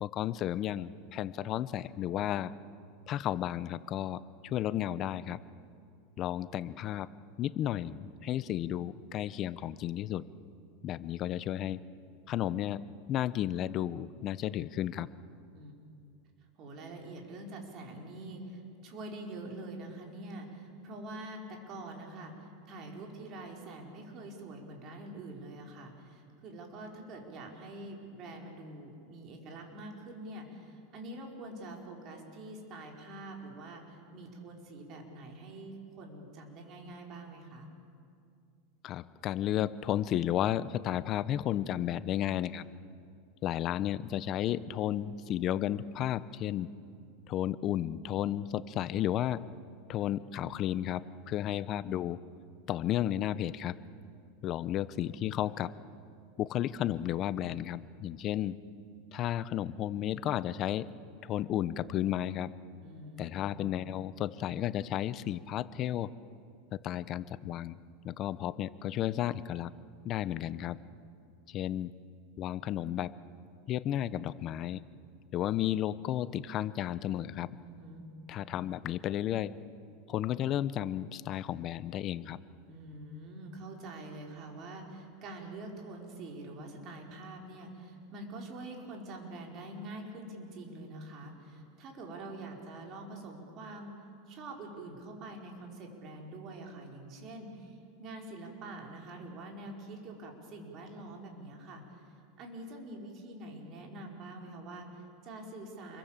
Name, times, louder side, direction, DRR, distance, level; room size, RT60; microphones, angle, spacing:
voice 1, 0.0-2.5 3.1-5.4 6.2-7.1 7.4-10.2 10.8-11.8 12.3-12.8 13.1-15.1 38.8-42.6 43.4-46.7 47.3-49.4 49.9-52.2 52.7-53.8 54.4-55.7 56.4-58.6 59.1-60.9 61.2-62.5 63.2-66.1 66.7-67.8 68.0-69.7 70.0-70.8 71.5-71.9 72.4-73.1 73.7-74.8 75.3-77.5 78.3-79.5 80.1-82.4, left 12 dB, 35° left, 15 dB, 0.8 m, -33 dB
voice 2, 16.6-37.7 62.8-63.7 77.6-78.1 82.7-102.1 102.4-106.0, right 2 dB, 40° right, 1 dB, 4.8 m, -45 dB
28.5 x 23.0 x 7.4 m, 2.4 s
supercardioid pair, 140°, 0 cm